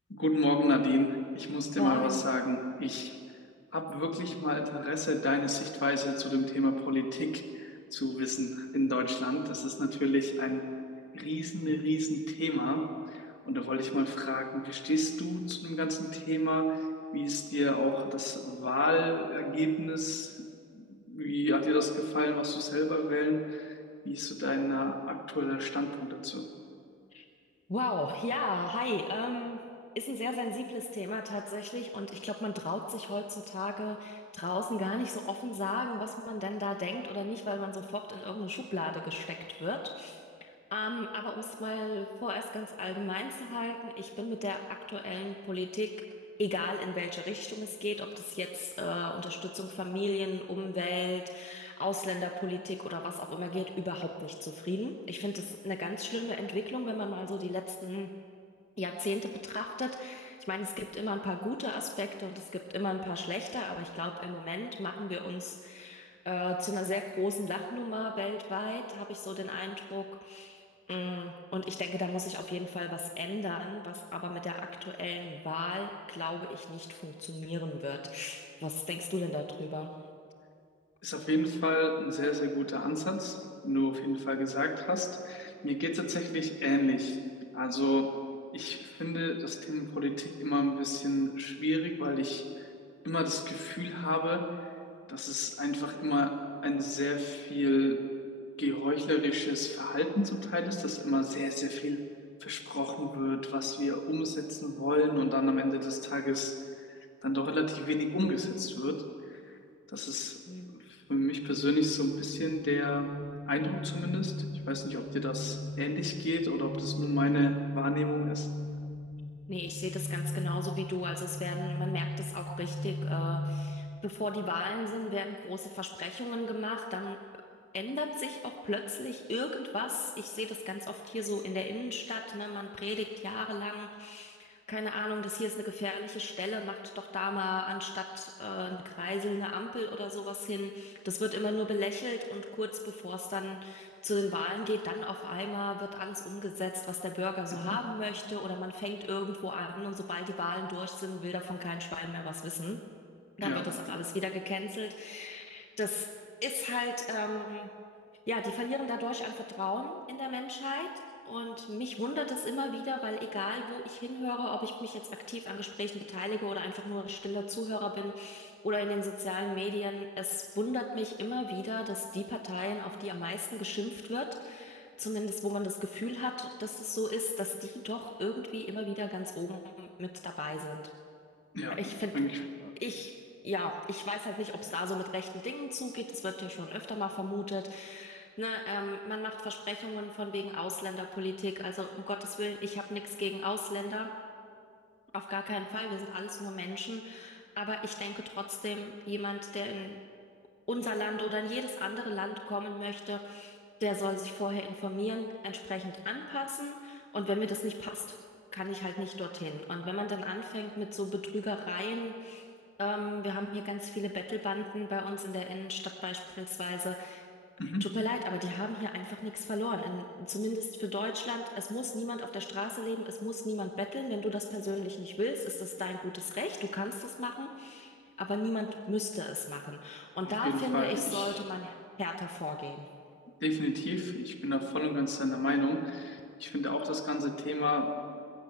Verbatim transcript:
Guten Morgen, Nadine. Ich muss dir mal was Moin. sagen. Ich habe wirklich mal Interesse, deine Sichtweise zu dem Thema Politik zu wissen in Deutschland. Das ist natürlich ein riesen, riesen Thema. Und da wollte ich mal fragen, wie stehst du zu dem ganzen Thema? Wie ist dir auch das Wahlergebnis? Wie hat dir das gefallen? Was du selber wählen? Wie ist so dein aktueller Standpunkt dazu? Wow, ja, hi. Ähm, ist ein sehr sensibles Thema tatsächlich und ich glaube, man traut sich heutzutage draußen gar nicht so offen sagen, was man denn da denkt oder nicht, weil man sofort in irgendeine Schublade gesteckt wird. Ähm, aber um es mal vorerst ganz allgemein zu halten, ich bin mit der aktuellen Politik, egal in welche Richtung es geht, ob das jetzt äh, Unterstützung Familien, Umwelt, Ausländerpolitik oder was auch immer geht, überhaupt nicht zufrieden. Ich finde es eine ganz schlimme Entwicklung, wenn man mal so die letzten Jahrzehnte betrachtet. Ich meine, es gibt immer ein paar gute Aspekte und es gibt immer ein paar schlechte, aber ich glaube, im Moment machen wir uns äh, zu einer sehr großen Lachnummer weltweit, habe ich so den Eindruck. Mm, Und ich denke, da muss sich auf jeden Fall was ändern, was aber mit der aktuellen Wahl, glaube ich, nicht funktionieren wird. Was denkst du denn darüber? Ist auf jeden Fall ein sehr, sehr guter Ansatz, den du auf jeden Fall gesagt hast. Mir geht es tatsächlich ähnlich. Also ich finde das Thema Politik immer ein bisschen schwierig, weil ich immer das Gefühl habe, dass es einfach immer ein sehr viel geheuchlerisches Verhalten zum Teil ist, dass immer sehr, sehr viel versprochen wird, was wir umsetzen wollen und dann am Ende des Tages dann doch relativ wenig umgesetzt wird. Das ist für mich persönlich so ein bisschen der Eindruck zumindest. Ich weiß nicht, ob dir das ähnlich geht oder ob das nur meine Wahrnehmung ist. Nee, ich sehe das ganz genauso wie du. Also es werden, man merkt es auch richtig, äh, bevor die Wahlen sind, werden große Versprechungen gemacht, dann ändert sich auch plötzlich irgendwas. Ich sehe das ganz oft hier so in der Innenstadt, ne? Man predigt jahrelang, keine Ahnung, das hier ist eine gefährliche Stelle, macht doch da mal anstatt äh, ein Kreisel eine Ampel oder sowas hin. Das wird immer nur belächelt und kurz bevor es dann zu den Wahlen geht, dann auf einmal wird alles umgesetzt, was der Bürger so haben möchte oder man fängt irgendwo an und sobald die Wahlen durch sind, will davon kein Schwein mehr was wissen. Dann wird das auch Ja. alles wieder gecancelt. Das ist halt, ähm, ja, die verlieren dadurch an Vertrauen in der Menschheit. Und mich wundert es immer wieder, weil egal wo ich hinhöre, ob ich mich jetzt aktiv an Gesprächen beteilige oder einfach nur stiller Zuhörer bin oder in den sozialen Medien, es wundert mich immer wieder, dass die Parteien, auf die am meisten geschimpft wird, zumindest wo man das Gefühl hat, dass es so ist, dass die doch irgendwie immer wieder ganz oben mit dabei sind. Ja, Ich finde, eigentlich. ich, ja, ich weiß halt nicht, ob es da so mit rechten Dingen zugeht. Das wird ja schon öfter mal vermutet. Ne, ähm, man macht Versprechungen von wegen Ausländerpolitik. Also um Gottes Willen, ich habe nichts gegen Ausländer. Auf gar keinen Fall. Wir sind alles nur Menschen. Aber ich denke trotzdem, jemand, der in unser Land oder in jedes andere Land kommen möchte, der soll sich vorher informieren, entsprechend anpassen. Und wenn mir das nicht passt, kann ich halt nicht dorthin. Und wenn man dann anfängt mit so Betrügereien, ähm, wir haben hier ganz viele Bettelbanden bei uns in der Innenstadt beispielsweise. Tut mir leid, aber die haben hier einfach nichts verloren. In, zumindest für Deutschland. Es muss niemand auf der Straße leben, es muss niemand betteln. Wenn du das persönlich nicht willst, ist das dein gutes Recht. Du kannst es machen, aber niemand müsste es machen. Und Auf da jeden finde ich, Fall. sollte Ich, man härter vorgehen. definitiv, ich bin da voll und ganz deiner Meinung. Ich finde auch das ganze Thema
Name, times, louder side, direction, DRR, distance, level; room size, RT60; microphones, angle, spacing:
voice 1, 0.1-3.2 3.7-10.6 11.1-16.9 17.1-20.3 20.7-23.8 24.1-26.5 81.0-83.4 83.6-87.2 87.5-88.1 88.5-92.4 93.0-94.5 95.1-96.3 96.6-98.0 98.6-102.0 102.4-106.5 106.9-109.0 109.3-109.4 109.9-110.4 110.9-113.1 113.5-114.4 114.7-118.5 147.7-147.8 153.4-153.6 181.5-182.4 217.6-217.9 230.4-231.4 233.4-237.9, left 1 dB, 65° left, 4 dB, 1.9 m, -31 dB
voice 2, 1.8-2.2 27.1-27.2 27.7-29.6 30.0-44.6 44.9-45.9 46.4-58.1 58.8-79.9 110.5-110.8 119.5-127.2 127.7-152.8 153.4-156.1 156.4-157.7 158.3-160.9 161.2-165.0 165.3-180.9 181.8-182.1 182.8-183.1 183.4-194.1 195.1-200.0 200.7-208.2 208.5-212.5 212.8-217.3 217.8-232.9, left 2 dB, 35° left, 4 dB, 1.0 m, -36 dB
sound 1, 111.2-124.0, left 1 dB, 15° left, 1.2 m, -37 dB
21.0 x 15.5 x 8.7 m, 2.3 s
head